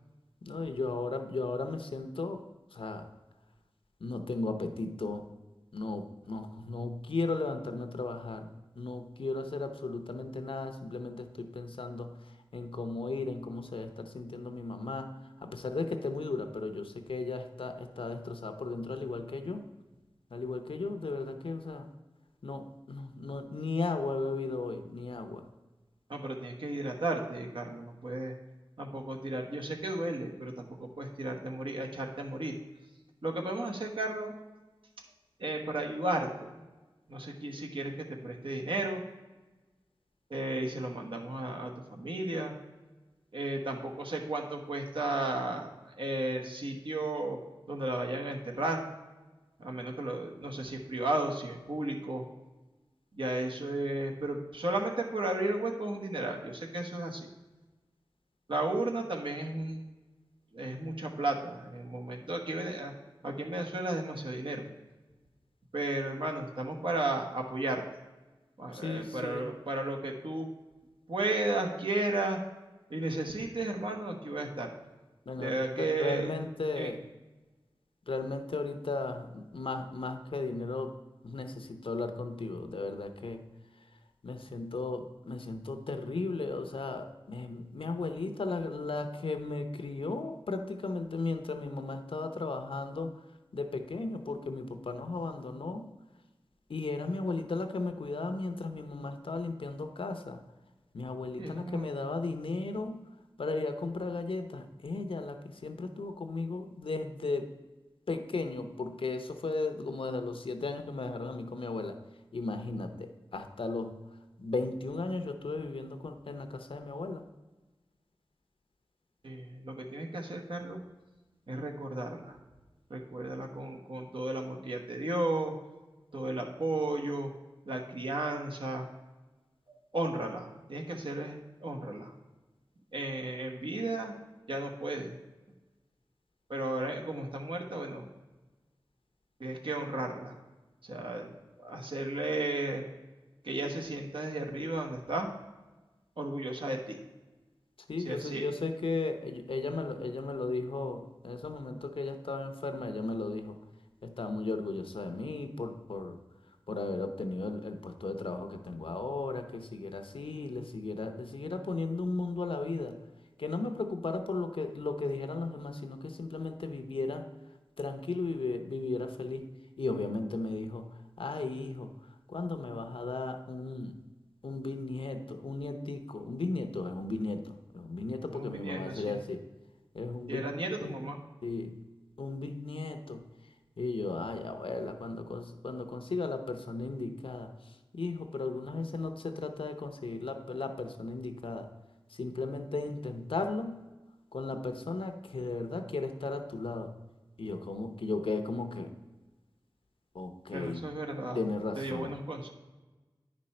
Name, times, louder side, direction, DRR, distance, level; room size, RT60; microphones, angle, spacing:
voice 1, 0.4-2.4 2.7-3.1 4.0-5.3 5.7-8.5 8.8-19.6 20.3-21.9 22.4-25.5 68.7-69.4 75.3-77.0 78.1-80.9 81.2-83.5 84.2-93.1 93.5-95.9 96.7-100.4 100.9-103.1 103.4-107.5 108.1-112.0 112.3-114.0 114.4-117.2 147.9-153.6 154.0-156.2 156.7-163.0 163.4-167.2 167.8-169.5 169.8-174.0 174.4-179.4 179.9-180.5 180.8-181.0 181.4-181.8 182.2-183.3 183.8-191.7 192.1-193.8 194.3-196.9 197.4-198.9 200.1-200.9 201.3-202.1, left 3 dB, 90° left, 8 dB, 0.7 m, -36 dB
voice 2, 26.1-28.3 28.8-32.5 33.2-34.3 35.4-36.6 37.1-38.0 38.2-39.0 40.3-42.5 43.3-47.4 47.7-48.8 49.6-52.2 53.1-57.3 58.5-59.8 60.5-62.9 63.2-64.6 65.7-67.8 68.6-70.5 71.1-72.4 72.9-74.7 75.4-76.3 76.7-76.9 101.4-101.9 119.2-120.8 121.5-122.4 122.9-125.5 126.1-127.3 127.7-128.8 129.7-132.1 132.9-134.1 134.5-135.1 136.5-138.1 139.4-140.3 140.8-142.8 143.4-145.3 146.2-147.0 148.0-148.4 178.3-179.2 180.3-181.2 200.5-201.4 201.8-202.5, right 2 dB, 75° right, 1 dB, 1.2 m, -34 dB
9.7 x 5.2 x 4.3 m, 1.2 s
wide cardioid pair, 70°, 9 cm